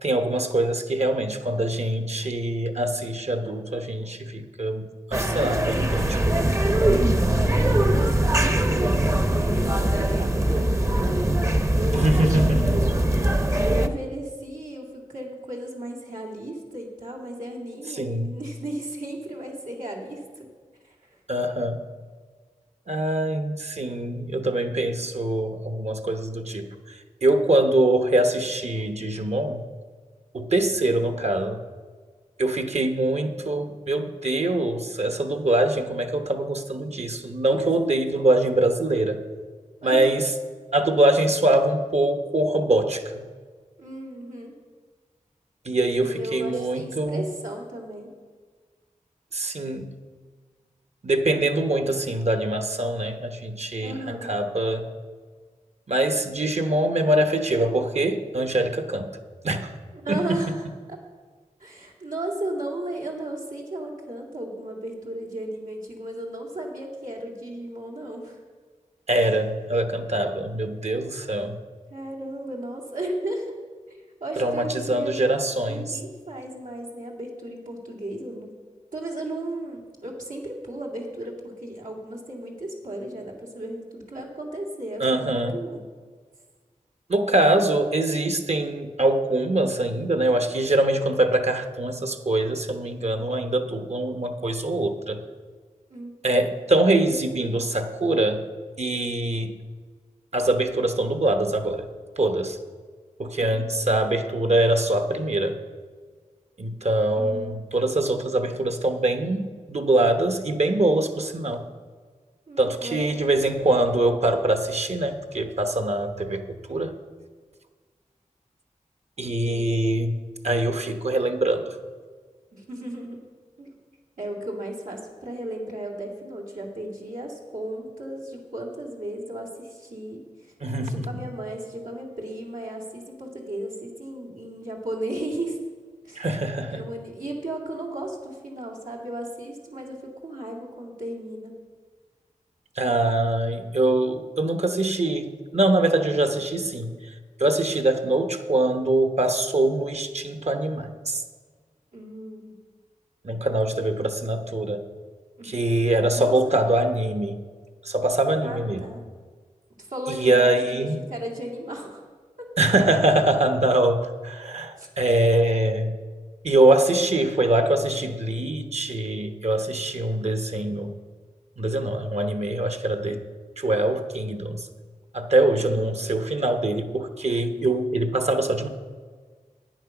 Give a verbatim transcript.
Tem algumas coisas que realmente quando a gente assiste adulto, a gente fica, ah, sei lá, é tipo, Eu envelheci, eu fico querendo coisas mais realistas e tal, mas é anime, sim, nem sempre vai ser realista. aham. Ai, sim, eu também penso algumas coisas do tipo. Eu, quando reassisti Digimon, o terceiro no caso, eu fiquei muito, meu Deus, essa dublagem, como é que eu tava gostando disso? Não que eu odeie dublagem brasileira, Aham. mas a dublagem soava um pouco robótica. Uhum. E aí eu Eu fiquei gosto sem muito, expressão também. sim, dependendo muito assim da animação, né? A gente Aham. acaba. Mas Digimon, memória afetiva, porque Angélica canta. Aham. Nossa, eu não, le- eu não eu sei que ela canta alguma abertura de anime antigo, mas eu não sabia que era o Digimon, não. Era, ela cantava. Meu Deus do céu. Caramba, nossa. Eu acho que hoje em Traumatizando dia ninguém gerações. faz mais, né, abertura em português. Eu não... Talvez eu não. Eu sempre pulo a abertura porque algumas tem muito spoiler, já dá pra saber tudo que vai acontecer. Eu fico só Aham. pulando. No caso, existem algumas ainda, né? Eu acho que geralmente quando vai pra Cartoon, essas coisas, se eu não me engano, ainda dublam uma coisa ou outra. Hum. Estão reexibindo Sakura e as aberturas estão dubladas agora. Todas. Porque antes a abertura era só a primeira. Então, Hum. todas as outras aberturas estão bem dubladas e bem boas, por sinal. Hum. Tanto que de É. vez em quando eu paro para assistir, né? Porque passa na T V Cultura. E aí eu fico relembrando. É o que eu mais faço pra relembrar é o Death Note. Já perdi as contas de quantas vezes eu assisti. Assisti com a minha mãe, assisti com a minha prima, e assisto em português, assisto em, em japonês. É um ani- E o pior é que eu não gosto do final, sabe? Eu assisto, mas eu fico com raiva quando termina. Ah, eu, eu nunca assisti. Não, na verdade eu já assisti sim. Eu assisti Death Note quando passou no Extinto Animax, Hum. num canal de T V por assinatura, que era só Nossa. voltado a anime. Só passava anime Ah, tá. nele. Tu falou E Animax, eu achei que aí. era de animal. Não. É, e eu assisti, foi lá que eu assisti Bleach, eu assisti um desenho, um desenho não, né, um anime, eu acho que era The Twelve Kingdoms. Até hoje eu não sei o final dele, porque eu, ele passava só de novo.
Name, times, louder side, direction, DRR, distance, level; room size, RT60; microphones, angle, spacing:
voice 1, 0.0-6.5 11.9-12.9 17.9-18.3 21.3-21.8 22.9-29.6 30.3-31.6 32.4-39.2 39.8-40.3 40.7-43.3 45.6-47.3 49.3-49.9 51.0-54.9 55.9-59.1 59.4-59.7 60.1-60.2 69.1-71.6 74.4-76.0 85.0-85.6 87.1-95.2 96.2-98.4 98.8-99.6 100.3-101.9 102.2-102.6 103.2-105.6 106.6-111.7 112.6-116.4 116.7-117.0 119.2-120.1 120.4-121.8 130.6-131.1 136.2-136.8 142.8-147.1 147.4-151.2 153.2-154.8 155.4-157.4 157.8-158.9 160.1-161.1 162.6-165.9 166.4-170.9 171.6-173.2 173.6-174.7 175.1-178.7, right 1 dB, 55° right, 7 dB, 1.0 m, -23 dB
sound 1, 5.1-13.9, right 1 dB, 20° right, 0.7 m, -22 dB
voice 2, 7.4-20.5 20.8-21.2 37.5-37.7 39.8-40.2 43.8-44.6 46.0-48.1 53.8-54.4 60.0-61.0 61.6-68.4 71.9-73.5 73.9-75.3 75.7-78.6 78.9-85.8 95.9-96.5 103.3-104.0 107.2-107.5 112.5-113.3 119.2-119.7 122.5-123.2 123.6-123.7 124.2-130.5 130.8-135.6 136.0-136.3 136.7-141.5 151.9-152.6 155.4-155.8 156.2-156.6 158.4-159.1 159.8-162.0 164.8-164.9 175.6-175.8 177.6-177.7, right 1 dB, 90° right, -3 dB, 2.3 m, -35 dB
9.8 x 9.0 x 5.9 m, 1.5 s
wide cardioid pair, 70°, 13 cm